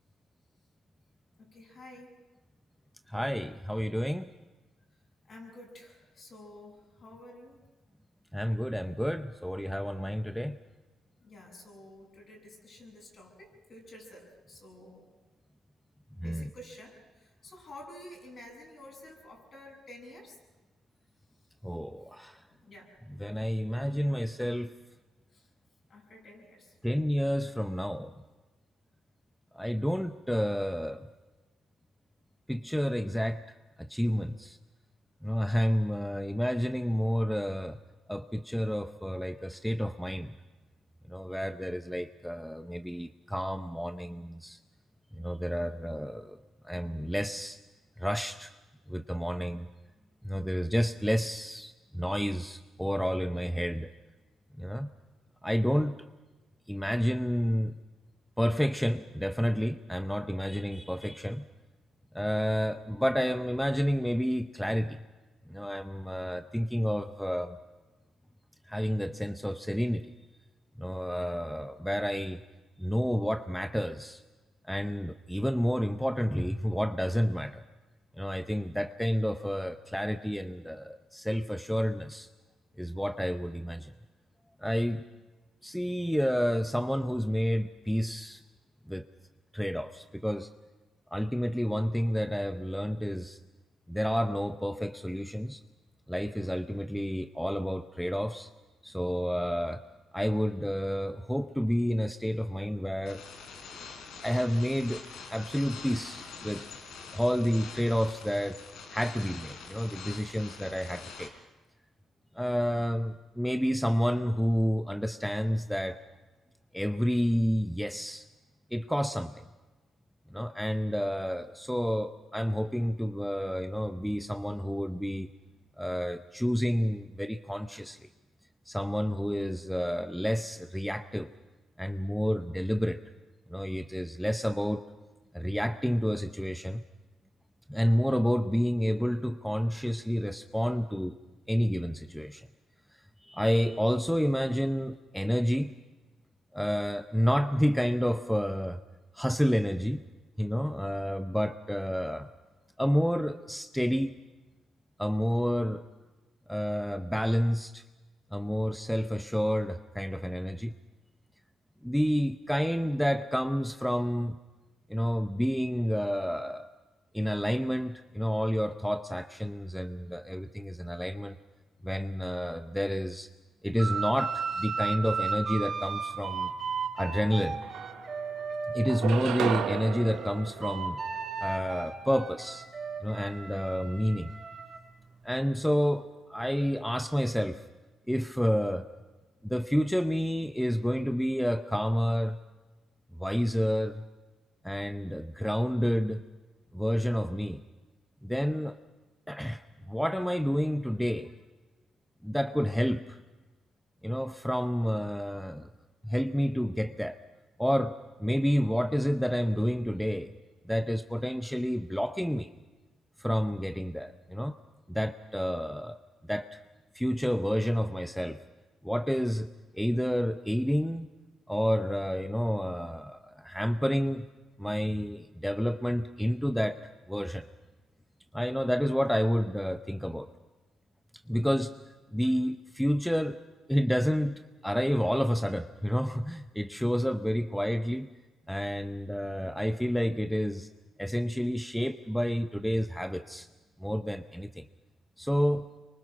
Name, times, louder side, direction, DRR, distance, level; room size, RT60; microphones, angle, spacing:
voice 1, 1.4-2.1 5.3-7.6 11.2-15.0 16.1-20.4 22.6-22.9 25.3-25.5 25.9-26.8, left 1 dB, 45° left, 0 dB, 7.8 m, -50 dB
voice 2, 3.1-4.3 8.3-10.6 16.2-16.5 21.6-22.4 23.1-24.7 26.8-28.1 29.5-31.1 32.5-33.4 33.8-34.6 35.2-37.8 38.1-40.3 41.1-44.6 45.2-46.4 46.6-47.6 48.0-48.5 48.9-49.7 50.2-53.9 54.6-54.9 55.4-56.0 56.7-57.7 58.4-61.4 62.1-65.0 65.5-67.6 68.7-70.1 70.8-72.4 72.8-74.2 74.7-77.6 78.2-82.3 82.8-83.9 84.6-85.0 85.6-88.4 88.9-89.0 89.5-90.5 91.1-93.4 93.9-95.6 96.1-98.5 98.8-99.8 100.1-103.2 104.2-105.0 105.3-106.7 107.1-108.6 108.9-111.3 112.4-116.0 116.7-118.3 118.7-119.3 120.3-125.3 125.8-128.0 128.7-131.3 131.8-133.0 133.5-134.9 135.3-136.8 137.7-141.2 141.5-142.5 143.2-145.7 146.5-148.8 149.1-150.0 150.4-152.3 152.8-154.2 155.0-155.8 156.5-157.8 158.3-160.7 161.8-164.4 164.9-166.7 167.1-171.4 171.8-173.3 173.6-176.5 177.0-177.6 178.7-181.0 181.4-182.6 183.0-184.3 185.2-187.6 188.1-188.9 189.4-192.4 193.2-194.0 194.6-196.2 196.7-197.6 198.2-198.7 199.3-201.3 202.2-203.2 204.0-205.7 206.0-207.2 207.6-210.3 210.6-212.5 213.2-214.6 214.9-216.0 216.3-216.6 216.9-218.4 218.8-219.5 219.8-221.1 221.5-224.3 224.6-226.8 227.1-227.5 228.3-230.3 231.3-231.7 232.1-233.4 233.7-238.1 238.5-240.7 241.0-243.5 243.8-244.6 245.2-245.7, equal, ahead, 9 dB, 0.7 m, -29 dB
sound 1, 103.1-111.3, left 5 dB, 80° left, 3.7 m, -45 dB
sound 2, 173.8-179.0 179.5-184.8, right 5 dB, 40° right, 3.9 m, -35 dB
sound 3, 177.2-177.3 177.6-178.4 178.9-181.5, right 10 dB, 80° right, 0.8 m, -34 dB
25.5 x 24.0 x 6.1 m, 1.2 s
cardioid pair, 90°, 0 cm